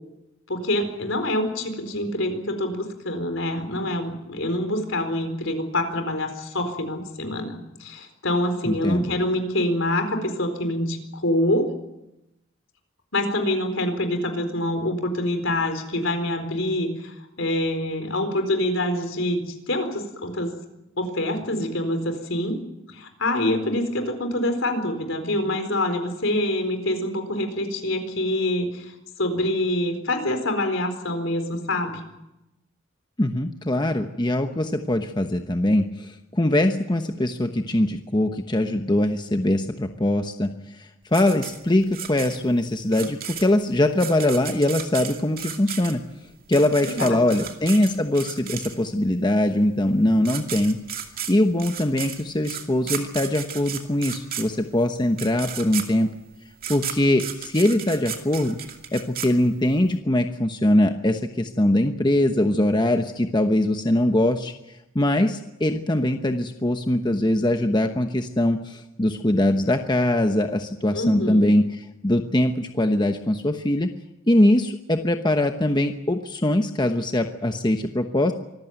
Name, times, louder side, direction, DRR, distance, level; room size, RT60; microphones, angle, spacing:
voice 1, 0.5-11.7 13.1-20.5 21.0-22.6 22.9-28.9 29.2-32.0 46.8-47.2 70.9-71.5, left 1 dB, 70° left, 6 dB, 4.3 m, -26 dB
voice 2, 8.6-9.1 33.2-46.0 46.5-50.8 51.3-56.1 56.7-58.6 58.9-64.5 64.9-71.6 72.0-73.9 74.3-78.3, left 1 dB, 20° left, 6 dB, 1.0 m, -22 dB
sound 1, 41.1-49.1 49.9-50.0 50.2-59.9, right 9 dB, 45° right, 2.5 m, -34 dB
25.0 x 15.0 x 9.3 m, 0.93 s
head